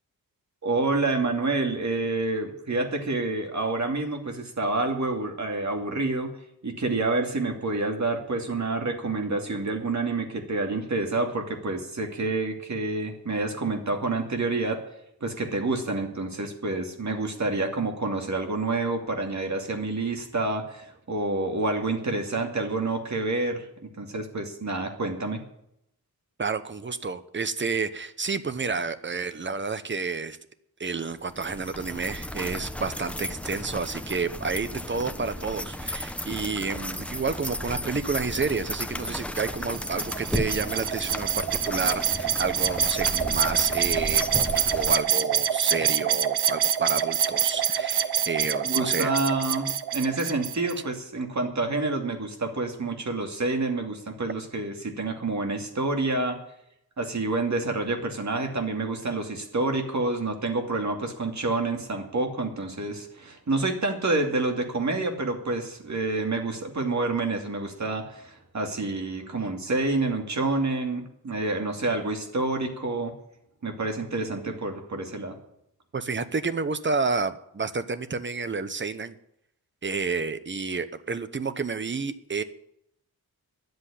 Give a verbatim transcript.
Hola, Emanuel. Eh, fíjate que ahora mismo pues estaba algo abu- eh, aburrido y quería ver si me podías dar pues una recomendación de algún anime que te haya interesado porque pues sé que, que me hayas comentado con anterioridad pues que te gustan, entonces pues me gustaría como conocer algo nuevo para añadir hacia mi lista o, o algo interesante, algo nuevo que ver. Entonces pues nada, cuéntame. Claro, con gusto. Este, sí, pues mira, eh, la verdad es que este, el, en cuanto a género de anime es bastante extenso, así que hay de todo para todos. Y mm, igual como con las películas y series, así que no sé si hay como algo que te llame la atención en particular, algo, no sé, como más eh, cómico, algo serio, algo para adultos, eh, Me no sé. gusta, en ese sentido, pues en cuanto a géneros, me gusta pues mucho los seinen, me gustan pues los que sí tengan como buena historia, así buen desarrollo de personaje, también me gustan los históricos, no tengo problema pues con shonens tampoco, entonces no soy tanto de, de los de comedia, pero pues eh, me gusta pues moverme en eso, me gusta así como un seinen, un shonen, eh, no sé, algo histórico, me parece interesante por, por ese lado. Pues fíjate que me gusta bastante a mí también el, el seinen. Eh, y el último que me vi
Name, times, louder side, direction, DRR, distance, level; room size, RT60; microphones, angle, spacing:
voice 1, 0.6-6.3 6.6-14.8 15.2-23.7 24.0-25.4 48.6-56.4 57.0-73.1 73.6-75.4, right 2 dB, 50° right, 3 dB, 2.5 m, -28 dB
voice 2, 26.4-30.4 30.8-49.1 74.5-74.6 75.9-79.2 79.8-82.4, right 4 dB, 30° right, 12 dB, 0.9 m, -30 dB
sound 1, 31.3-45.0, left 1 dB, 5° left, 0.7 m, -34 dB
sound 2, 39.7-50.8, right 8 dB, 90° right, 0.9 m, -26 dB
11.5 x 7.9 x 10.0 m, 0.77 s
wide cardioid pair, 120°, 37 cm